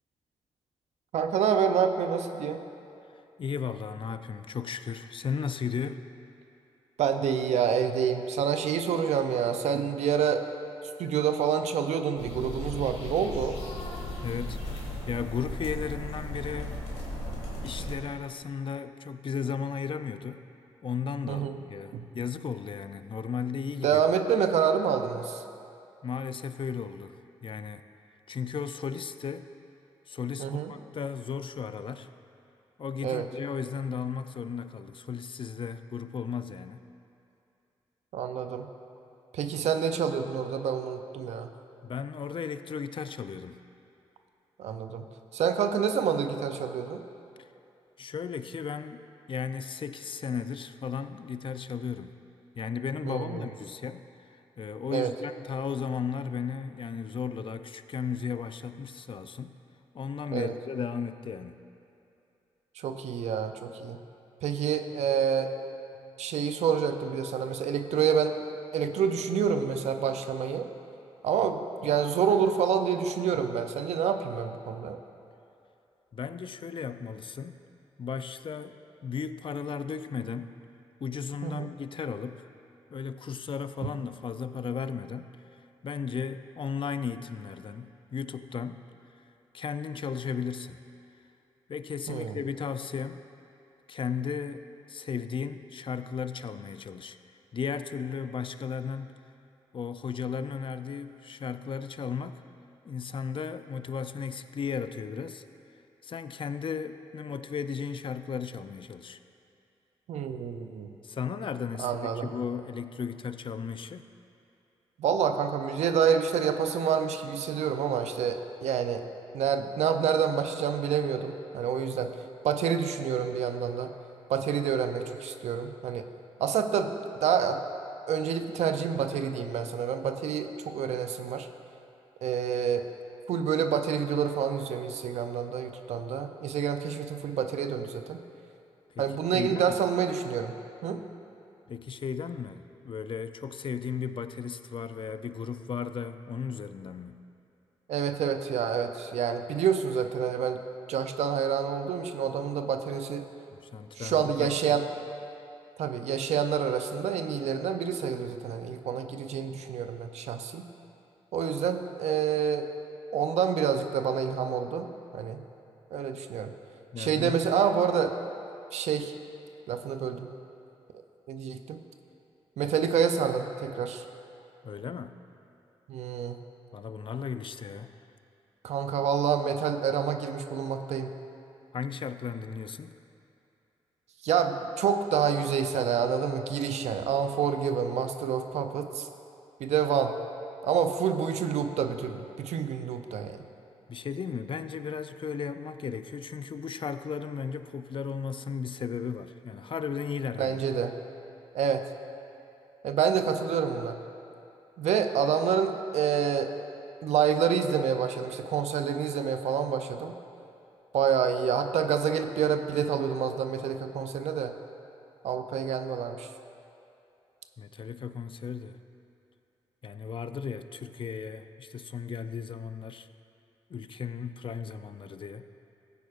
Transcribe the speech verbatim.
Kanka ne haber? Ne yapıyorsun? Nasıl gidiyor? İyi vallahi ne yapayım çok şükür. Senin nasıl gidiyor? Ben de iyi ya, evdeyim. Sana şeyi soracağım ya. Sen bir ara stüdyoda falan çalıyordun. Bir grubunuz vardı. Ne oldu o? Evet. Ya grup üyelerinden biri işleri arasında çok bize zaman ayıramıyordu. Ondan Hı hı. dağıldık ya. Yazık oldu yani. Normalde iyi gidiyor. Devam etmeme kararı mı aldınız? Maalesef öyle oldu. Yani çünkü o solist de Hı solist hı. bulmak da zor şu aralar. O Evet. gidince o yüzden dağılmak zorunda kaldık. Solistsiz de grup olmaz yani. Anladım. Peki sen ne çalıyordun orada? Ben onu unuttum ya. Ben orada elektro gitar çalıyordum. Anladım. Sen kanka ne zamandır gitar çalıyordun? Şöyle ki ben yani sekiz senedir falan gitar çalıyorum. Yani benim babam da Hmm. müzisyen. Ee, o Evet. yüzden ta o zamanlar beni yani zorla daha küçükken müziğe başlatmıştı sağ olsun. Ondan beri de Evet. devam etti yani. Çok iyi ya. Çok iyi. Peki eee, şeyi soracaktım bir de sana. Mesela elektroya ben elektro düşünüyorum mesela başlamayı. Ama yani zor olur falan diye düşünüyorum ben. Sence ne yapayım ben bu konuda? Bence şöyle yapmalısın. Başta büyük paralar dökmeden Hı ucuzundan hı. bir gitar alıp öyle kurslara falan da fazla para vermeden bence online eğitimlerden, YouTube'dan kendin çalışabilirsin. Ve kesinlikle bir Hmm. tavsiyem kendi sevdiğin şarkıları çalmaya çalış. Diğer türlü başkalarının o hocaların önerdiği şarkıları çalmak insanda motivasyon eksikliği yaratıyor biraz. Sen kendini motive edeceğin şarkıları çalmaya çalış. Hmm. Sana nereden esti peki Anladım. bu elektro gitar çalma işi? Vallahi kanka müziğe dair bir şeyler yapasım varmış gibi hissediyorum ama işte yani ner ne yap nereden başlayacağımı bilemiyordum. Hani o yüzden bateri düşünüyorum bir yandan da. Bateri de öğrenmek çok istiyorum. Hani aslında da daha öncelikli tercihim bateri diyeyim ben sana. Ben bateriyi çok öğrenesim var. Ee, full böyle bateri videoları falan izliyorum Instagram'dan da YouTube'dan da. Instagram keşfetim full bataryaya döndü zaten. Hani Peki bununla ilgili şeyden ders mi? almayı düşünüyorum. Hı? Peki şeyden mi? Böyle çok sevdiğin bir baterist var veya bir grup var da onun üzerinden mi? Evet evet ya evet. Yani biliyorsun zaten hani ben Josh'tan hayran olduğum için o adamın da bataryası şu Şantranlı anda yaşayan başlamış. tabii yaşayanlar arasında en iyilerinden biri sayılır zaten. Hani ilk ona gireceğini düşünüyorum ben şahsi. O yüzden eee, ondan birazcık da bana ilham oldu. Hani öyle düşünüyorum. Ya Şeyde mesela benim aa bu arada şey lafını böldüm. Ne diyecektim? Metallica'ya sardım tekrar. öyle mi? Hmm. Bana bunlarla gel işte ya. Kanka vallahi metal erama girmiş bulunmaktayım. Hangi şarkılarını dinliyorsun? Ya çok daha yüzeysel ya, anladın mı? Giriş yani. Unforgiven, Master of Puppets, bir de One. Ama full bu üçü loop'ta bütün. Bütün gün loop'ta yani. Bir şey değil mi? Bence birazcık öyle yapmak gerekiyor. Çünkü bu şarkıların bence popüler olmasının bir sebebi var. Yani harbiden iyiler hakikaten. Bence de. Evet. E, ben de katılıyorum buna. Ve adamların e, live'ları izlemeye başladım. İşte konserlerini izlemeye falan başladım. Bayağı iyi ya. Hatta gaza gelip bir ara bilet alıyordum az daha Metallica konserine de. Avrupa'ya gelmiyorlarmış. Metallica konseri de. Yani vardır ya Türkiye'ye işte son geldiği zamanlar ülkenin prime zamanları diye.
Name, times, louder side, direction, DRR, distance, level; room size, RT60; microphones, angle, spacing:
voice 1, 1.1-2.6 7.0-10.4 11.0-13.6 21.3-21.5 21.9-22.1 23.8-25.4 30.4-30.7 33.0-33.3 38.1-38.7 39.3-41.5 44.6-45.0 45.3-47.0 53.1-53.4 54.9-55.1 60.3-60.5 62.8-64.0 64.4-65.5 66.2-68.4 68.7-70.7 71.2-75.0 81.4-81.7 92.1-92.4 110.1-110.9 111.8-112.3 115.0-119.0 119.3-122.1 122.4-123.9 124.3-126.1 126.4-126.9 127.2-127.6 128.1-131.5 132.2-132.8 133.3-138.2 139.0-140.5 140.8-141.0 147.9-150.6 150.9-153.3 154.0-154.9 155.8-160.6 161.3-162.7 163.1-165.4 165.9-166.5 167.0-168.1 168.7-169.1 169.7-170.3 171.3-171.8 172.6-174.0 175.9-176.4 178.6-181.1 184.2-189.1 189.6-190.1 190.6-193.5 200.4-200.9 201.5-201.9 202.8-204.0 204.8-206.5 207.0-210.1 210.9-214.5 215.2-216.3, right 7 dB, 90° right, 8 dB, 0.5 m, -28 dB
voice 2, 3.4-6.0 14.2-16.7 17.6-20.5 20.8-24.0 26.0-27.8 28.3-29.5 30.1-32.1 32.8-36.8 41.8-43.6 47.4-47.5 48.0-52.1 52.5-54.0 54.3-59.6 59.9-61.6 65.9-66.1 76.1-77.6 78.0-80.6 81.0-82.5 82.9-88.8 89.5-90.8 91.7-93.2 93.9-97.2 97.5-99.2 99.7-102.4 102.8-105.4 106.0-109.2 111.0-114.1 122.0-122.2 138.9-139.1 139.3-139.8 141.7-147.2 153.5-154.8 166.9-167.5 174.6-175.1 176.7-178.0 181.7-183.0 193.9-200.6 217.6-218.8 219.8-223.1 223.7-225.5, left 6 dB, 50° left, 11 dB, 0.4 m, -35 dB
sound 1, 12.2-17.9, left 1 dB, 70° left, 2.0 m, -36 dB
15.0 x 9.2 x 2.5 m, 2.7 s
cardioid pair, 55°, 11 cm